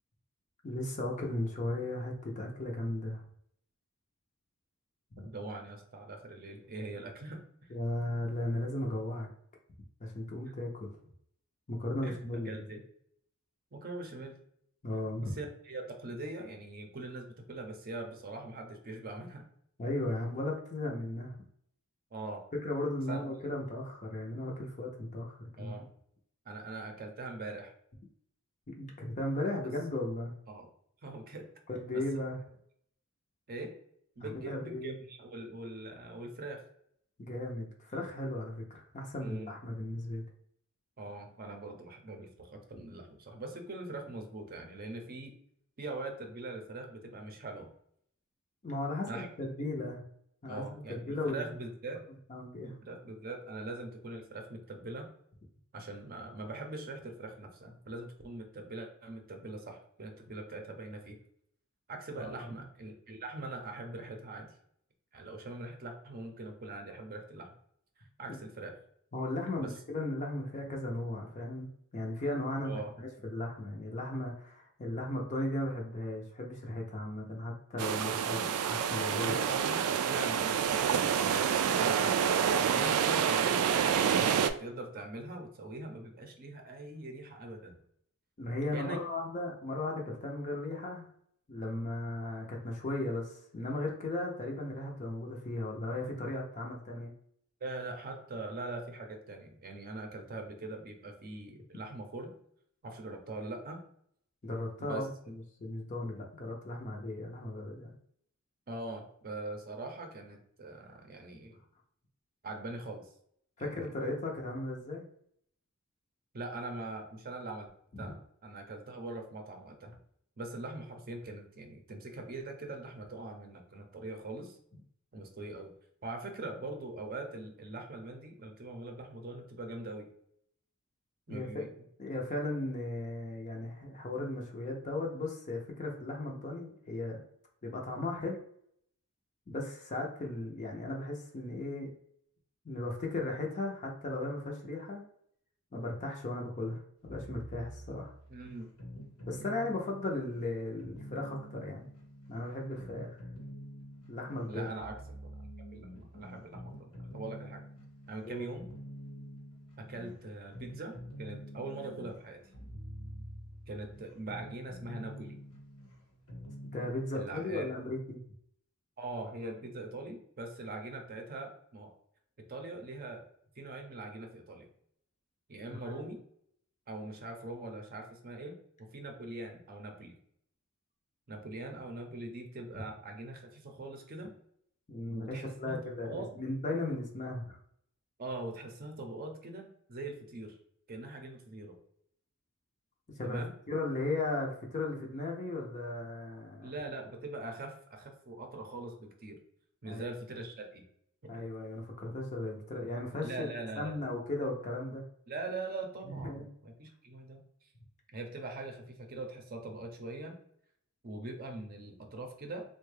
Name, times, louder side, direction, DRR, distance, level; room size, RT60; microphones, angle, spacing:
voice 1, 0.6-3.2 7.7-9.3 10.0-10.9 11.7-12.6 14.8-15.4 19.8-21.3 22.6-25.8 28.7-30.3 31.7-32.4 34.2-34.9 37.2-40.2 48.6-50.0 50.4-51.6 52.3-52.8 62.1-62.6 69.1-71.7 71.9-79.4 88.4-91.1 91.5-97.1 104.4-105.0 105.6-108.0 113.6-115.1 118.0-118.1 131.3-131.6 132.0-137.2 137.6-138.4 139.5-141.9 142.6-145.0 145.7-148.1 149.3-151.9 152.3-153.2 154.1-154.7 158.2-158.5 166.6-168.2 175.7-176.0 184.9-187.6 193.1-196.7 199.8-200.0 201.3-203.5 203.8-205.0 206.1-206.5, left 2 dB, 35° left, 0 dB, 0.5 m, -36 dB
voice 2, 5.2-7.4 10.5-10.6 12.0-12.8 13.7-14.4 15.2-19.4 22.1-22.4 23.1-23.3 25.6-25.8 26.4-27.7 30.5-30.7 31.0-31.5 31.9-32.0 33.5-33.7 34.2-36.6 39.2-39.6 41.0-45.3 45.8-47.7 49.1-49.3 50.5-52.0 52.6-55.1 55.7-61.2 61.9-64.5 65.1-67.6 68.2-68.7 69.6-69.7 72.6-72.9 78.1-78.5 78.8-82.2 82.7-87.8 88.7-89.0 97.6-102.3 102.8-103.8 104.8-105.1 108.7-111.6 112.4-113.1 113.6-114.1 116.3-117.7 118.0-120.0 120.4-124.6 125.1-125.7 126.0-130.1 131.3-131.7 148.3-148.7 154.5-157.6 158.1-158.7 159.8-160.9 161.2-162.4 163.7-165.4 167.1-167.7 169.0-171.9 172.5-173.2 173.6-174.7 175.5-176.2 176.9-178.5 178.8-180.2 181.3-184.3 185.1-186.3 188.2-190.6 190.9-191.8 193.2-193.5 196.6-199.4 199.8-200.8 201.2-201.4 203.2-204.1 205.3-207.4 208.1-210.3 211.0-212.6, right 2 dB, 45° right, 4 dB, 0.6 m, -42 dB
sound 1, 77.8-84.5, right 8 dB, 90° right, 0.3 m, -28 dB
sound 2, 147.0-166.9, equal, 80° left, 1.1 m, -47 dB
3.5 x 2.2 x 3.2 m, 0.68 s
head